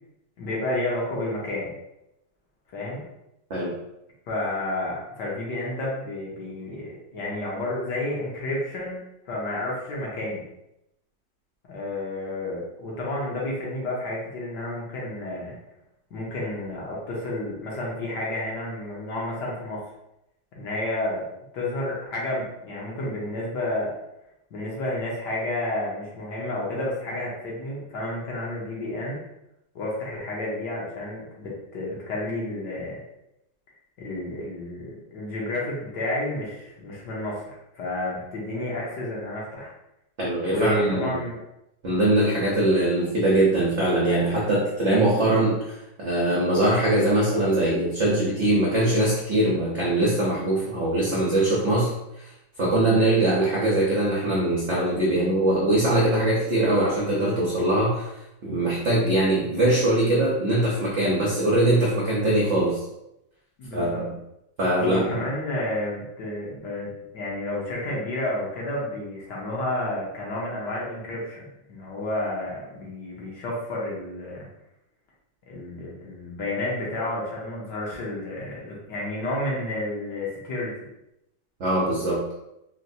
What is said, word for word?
بيبقى ليه علاقة بالمكان، فاهم؟ حلو. ف... فالفي بي ان ده بي... بي... يعني عبارة زي انكريبشن، فما يعرفش مكاني. أه... وطبعا ده بيفيدني بقى في حاجات كتير، ان انا ممكن آه، ممكن اتصل مثلا في حاجة هنا ممنوعة مثلا في مصر، ان هي تظهر حاجة يعني ممكن بالنسبة بالنسبة للناس حاجة مش مهمة او كده، بس حاجة هتفيدني، فانا ممكن اعمل في بي ان وافتح الحاجة دي علشان بت... بتخلي ال ال الجيوغرافيك بتاعي مش مش من مصر، فبتديني اكسس ان انا افتح. حلو، هي فعلا فعلا طبعا. من ضمن الحاجات ال- المفيدة جدا فعلا، يعني حتى تلاقي مؤخرا آه، لما ظهر حاجة زي مثلا زي تشات جي بي تي، ما كانش ناس كتير، ما كان لسه محبوب او لسه ما نزلش في مصر. فكنا بنلجأ لحاجة زي كده ان احنا نستخدم في بي ان، وقيس على كده حاجات كتير قوي عشان تقدر توصل لها. محتاج يعني فيرتشوالي كده ان انت في مكان، بس اوريدي انت في مكان تاني خالص. ف... بالظبط. فلا. وكمان آه، بت بت يعني لو شركة كبيرة او كده بيستعملوها كنوع من انواع الانكريبشن، ان هو بي بيشفر ال ال البيانات بتاعه علشان ما تظهرش ال- يعني نوع من السكيورتي. اه بالظبط.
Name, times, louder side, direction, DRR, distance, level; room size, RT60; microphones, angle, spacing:
voice 1, 0.4-1.7 2.7-3.0 4.3-10.4 11.7-15.5 16.1-19.8 20.5-21.2 21.5-23.9 24.5-29.2 29.7-33.0 34.0-37.5 37.7-39.7 40.4-41.4 63.6-64.0 64.8-74.5 75.5-80.7, left 1 dB, 65° left, -4 dB, 1.4 m, -31 dB
voice 2, 40.2-41.2 41.8-52.3 52.6-58.2 58.4-62.8 63.7-64.1 64.6-65.2 81.6-82.3, right 1 dB, 75° right, -5 dB, 0.6 m, -22 dB
4.3 x 2.1 x 2.6 m, 0.86 s
omnidirectional pair, 2.1 m